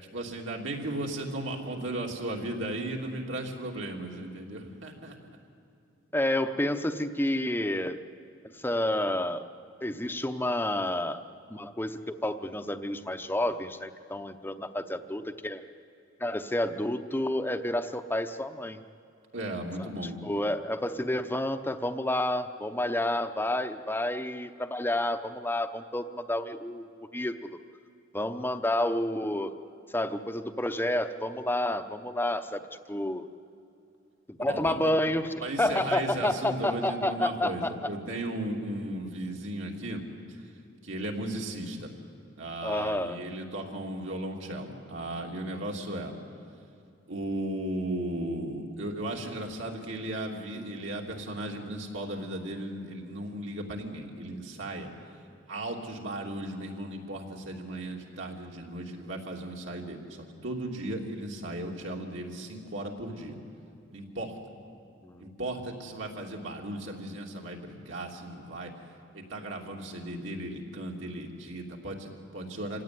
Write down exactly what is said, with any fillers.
Tipo assim, ainda bem que você toma conta da sua vida aí e não me traz problemas, entendeu? É, eu penso assim que essa, existe uma, uma coisa que eu falo para os meus amigos mais jovens, né, que estão entrando na fase adulta, que é, cara, ser adulto é virar seu pai e sua mãe. É, muito Sabe? bom. Tipo, é, é para se levanta, vamos lá, vamos malhar, vai, vai trabalhar, vamos lá, vamos todo mandar o, o currículo, vamos mandar o, sabe, coisa do projeto, vamos lá, vamos lá, sabe, tipo, vai tomar banho. Para encerrar esse assunto, eu vou dizer uma coisa. Eu tenho um, um vizinho aqui que ele é musicista, ah, e ele toca um violoncelo, ah, e o negócio é, o, eu, eu acho engraçado que ele é, a, ele é a personagem principal da vida dele, ele não liga para ninguém, ele ensaia altos barulhos, meu irmão, não importa se é de manhã, de tarde ou de noite, ele vai fazer um ensaio dele, só que todo dia ele ensaia o cello dele cinco horas por dia. Não importa, não importa que você vai fazer barulho, se a vizinhança vai brigar, se não vai. Ele está gravando o C D dele, ele canta, ele edita, pode, pode ser horário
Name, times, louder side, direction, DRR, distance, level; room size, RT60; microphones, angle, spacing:
voice 1, 0.0-5.2 19.3-20.2 34.4-35.0 35.4-40.5 40.8-41.9 42.4-46.1 47.1-54.9 55.5-63.4 63.9-64.3 65.2-68.7 69.1-72.8, right 1 dB, 70° right, 0 dB, 3.1 m, -36 dB
voice 2, 6.1-8.0 8.4-9.4 9.8-11.2 11.5-15.6 16.2-18.8 19.8-19.9 20.2-27.6 28.1-29.5 29.9-33.3 34.3-35.3 35.6-37.7 42.6-43.2 65.0-65.3, left 1 dB, 10° left, 9 dB, 0.8 m, -30 dB
26.5 x 17.0 x 9.7 m, 2.6 s
head